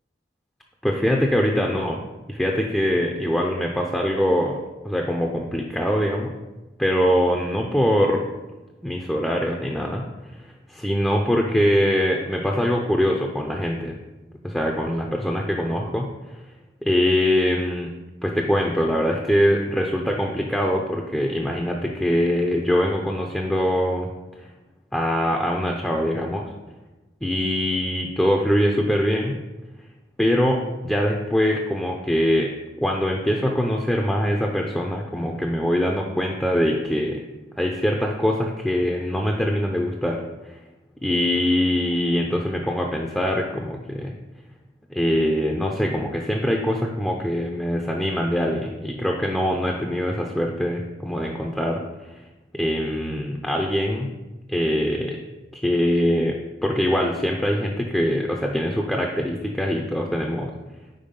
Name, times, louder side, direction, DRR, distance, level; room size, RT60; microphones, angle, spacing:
voice 1, 0.8-2.0 2.3-4.6 4.8-6.3 6.8-8.2 8.8-14.0 14.4-16.1 16.8-17.9 18.2-24.1 24.9-26.4 27.2-29.4 30.2-32.5 32.8-37.2 37.6-40.6 41.0-44.1 44.9-52.2 52.5-54.1 54.5-55.2 55.5-56.4 56.6-60.5, equal, 5° left, 0 dB, 0.4 m, -23 dB
5.3 x 4.7 x 5.1 m, 1.1 s
head